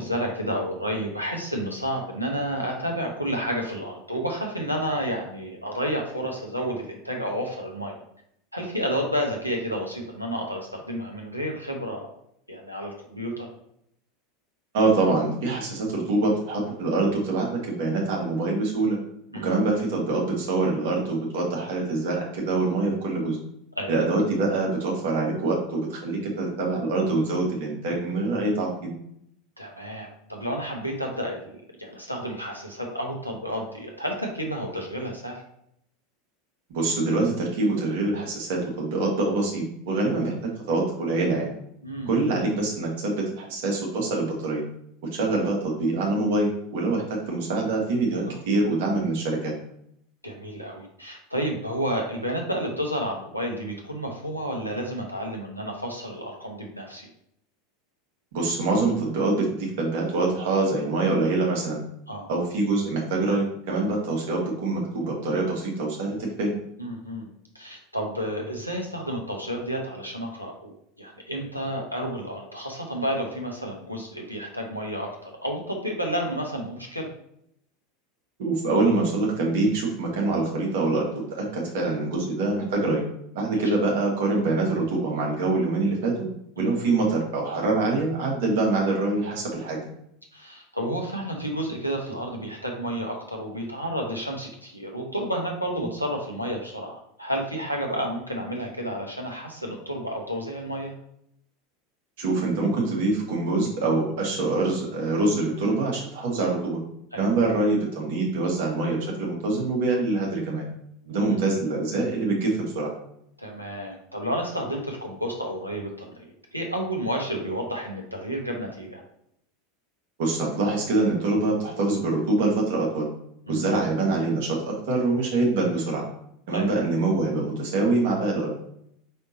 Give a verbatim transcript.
الزرع كده قريب باحس إنه صعب إن أنا أتابع كل حاجة في الأرض، وباخاف إن أنا يعني أضيّع فرص أزوّد الإنتاج أو أوفّر المَيّة. هل في أدوات بقى ذكية كده بسيطة إن أنا أقدر أستخدمها من غير خبرة يعني على الكمبيوتر؟ آه طبعًا، في حساسات رطوبة بتتحط في الأرض وبتبعت لك البيانات على الموبايل بسهولة، وكمان بقى اهم، في تطبيقات بتصور الأرض وبتوضح حالة الزرع كده والمَيّة في كل جزء. أيوه. الأدوات دي بقى بتوفّر عليك وقت وبتخلّيك أنت تتابع الأرض وتزوّد الإنتاج من غير أي تعقيد. تمام. طب لو أنا حبيت أبدأ ال يعني أستخدم الحساسات أو التطبيقات ديّة، هل تركيبها وتشغيلها سهل؟ بُص، دلوقتي تركيب وتشغيل الحساسات والتطبيقات بقى بسيط وغالبًا بيحتاج خطوات قليلة يعني. كل إمم، اللي عليك بس إنك تثبّت الحساس وتوصّل البطارية، وتشغّل بقى التطبيق على الموبايل، ولو احتجت مساعدة في فيديوهات آه، كتير ودعم من الشركات. جميل أوي. طيب هو البيانات بقى اللي بتظهر على الموبايل دي بتكون مفهومة والّا لازم أتعلم إن أنا أفسّر الأرقام دي بنفسي؟ بُص، معظم التطبيقات بتدّيك تنبيهات واضحة زي المَيّة قليلة مثلًا، آه، أو في جزء محتاج ري، كمان بقى التوصيات بتكون مكتوبة بطريقة بسيطة وسهلة الفهم. اهم. طب إزاي أستخدم التوصيات ديّة علشان أقرأ و يعني إمتى أروي الأرض، خاصةً بقى لو في مثلًا جزء بيحتاج مَيّة أكتر أو التطبيق بلّغني مثلًا بمشكلة؟ شوف أول لمّا يوصل لك تنبيه شوف مكانه على الخريطة أو الأرض، وتأكد فعلًا إن الجزء ده محتاج ري. بعد كده ماشي. بقى قارن بيانات الرطوبة مع الجو اليومين اللي فاتوا، ولو في اهم. مطر أو حرارة عالية عدّل بقى ميعاد الري حسب الحاجة. طب هو فعلًا في جزء كده في الأرض بيحتاج مَيّة أكتر وبيتعرّض للشمس كتير والتربة هناك برضه بتصرّف المَيّة بسرعة، هل في حاجة بقى ممكن أعملها كده علشان أحسّن التربة أو توزيع المَيّة؟ شوف أنت ممكن تضيف كومبوست أو قش أرز آآ رز للتربة عشان تحافظ على الرطوبة، كمان بقى أيوه. الري بالتنقيط بيوزّع المَيّة بشكل منتظم وبيقلل الهدر كمان، وده إمم. ممتاز للأجزاء اللي بتجف بسرعة. تمام. طب لو أنا استخدمت الكومبوست أو الري بالتنقيط، إيه أول مؤشر بيوضّح إن التغيير جاب نتيجة؟ بُص هتلاحظ كده إن التربة بتحتفظ بالرطوبة لفترة أطول، والزرع اهم. هيبان عليه نشاط أكتر ومش هيدبل بسرعة، كمان بقى أيوه. النمو هيبقى متساوي مع باقي الأرض.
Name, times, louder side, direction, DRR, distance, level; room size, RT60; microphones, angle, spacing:
voice 1, 0.0-7.9 8.5-12.1 12.5-13.5 19.3-19.6 23.7-23.9 29.6-35.4 41.8-42.1 48.1-48.4 50.2-57.1 62.1-62.3 66.8-67.3 67.5-77.1 83.5-83.7 86.6-86.9 90.3-100.9 107.1-107.3 111.0-111.4 113.4-119.0 123.4-123.8 126.5-126.7, equal, 90° right, 0 dB, 0.9 m, -31 dB
voice 2, 14.7-19.0 19.4-23.4 23.9-28.9 36.7-40.3 40.7-41.5 42.1-44.6 45.1-49.5 58.3-61.8 62.3-66.6 78.4-83.0 83.3-86.1 86.5-89.9 102.2-106.8 107.2-110.7 111.1-112.9 120.2-123.1 123.5-126.0 126.5-128.6, right 2 dB, 55° right, -1 dB, 1.6 m, -25 dB
5.4 x 3.4 x 2.8 m, 0.72 s
figure-of-eight pair, 80°, 0 cm